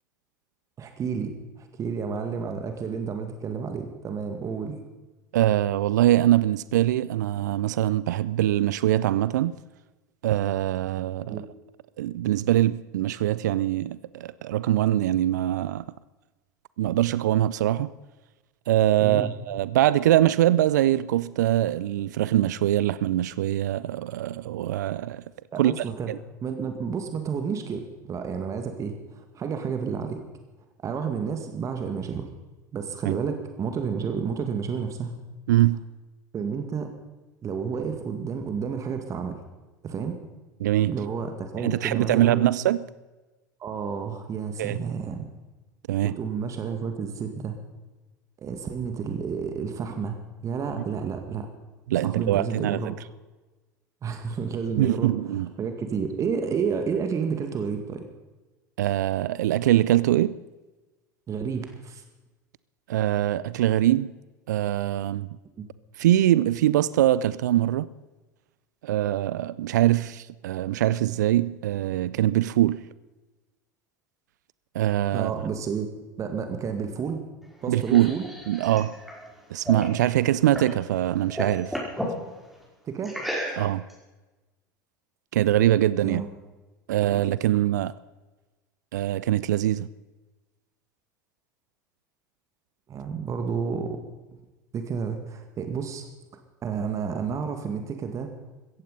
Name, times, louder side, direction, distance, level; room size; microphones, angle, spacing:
voice 1, 0.8-4.8 11.3-11.5 19.0-19.3 25.5-26.1 26.4-30.2 30.8-32.3 32.7-35.2 36.3-36.9 37.4-39.4 39.8-40.2 40.9-42.5 43.6-45.3 46.0-47.6 48.4-51.5 52.0-52.9 54.0-58.1 61.3-62.0 65.6-65.7 75.1-75.9 76.2-77.2 77.6-78.3 82.8-83.2 86.0-86.3 92.9-94.0 94.7-96.0 96.6-98.3, right 6 dB, 35° right, 2.1 m, -31 dB
voice 2, 5.3-9.5 10.2-11.4 12.0-15.8 16.8-17.9 18.7-25.2 25.5-26.2 33.1-33.2 35.5-35.8 40.6-40.9 41.6-42.8 44.6-44.8 45.9-46.2 51.9-52.9 54.8-55.5 58.8-60.4 62.9-64.1 64.5-65.3 66.0-67.9 68.8-72.8 74.7-75.3 77.7-78.1 78.5-78.9 79.5-81.7 83.6-83.8 85.3-86.2 86.9-87.9 88.9-89.9, right 13 dB, 70° right, 0.5 m, -23 dB
sound 1, 77.4-80.8 81.1-82.2 83.0-83.9, equal, ahead, 5.1 m, -34 dB
16.5 x 14.5 x 5.5 m
figure-of-eight pair, 75°, 10 cm